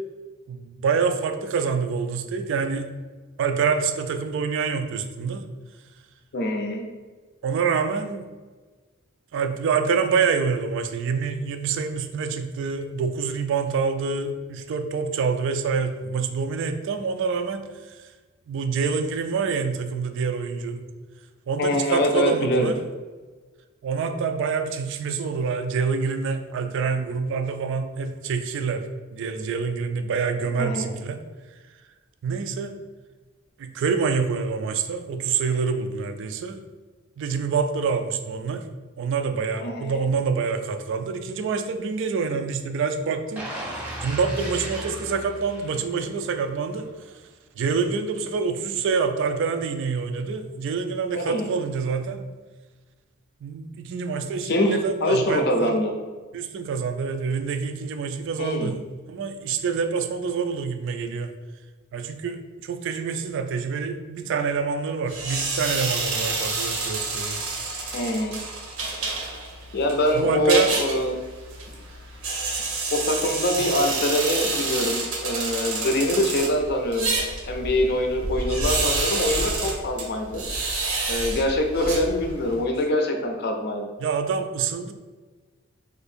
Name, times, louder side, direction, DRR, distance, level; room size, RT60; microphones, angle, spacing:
voice 1, 0.5-2.9 3.4-5.4 7.4-8.3 9.3-18.0 18.5-20.9 21.5-22.8 23.8-31.2 32.2-32.8 33.6-36.6 37.2-38.6 39.0-43.7 44.0-46.9 47.6-52.3 53.4-55.7 56.3-58.8 59.1-61.3 61.9-67.5 70.1-70.7 73.6-73.7 84.0-84.9, right 5 dB, 60° right, 7 dB, 0.3 m, -26 dB
voice 2, 6.3-6.9 21.6-22.7 30.6-30.9 39.6-40.0 51.1-51.5 54.4-55.9 58.4-58.7 67.9-68.4 69.7-71.1 72.9-77.1 77.5-80.4 81.1-83.9, left 1 dB, 55° left, 3 dB, 0.5 m, -24 dB
sound 1, 43.4-46.3 46.7-46.9, right 1 dB, 10° right, 0.6 m, -35 dB
sound 2, 65.1-82.6, right 3 dB, 85° right, 0.8 m, -29 dB
2.7 x 2.5 x 4.3 m, 1.4 s
head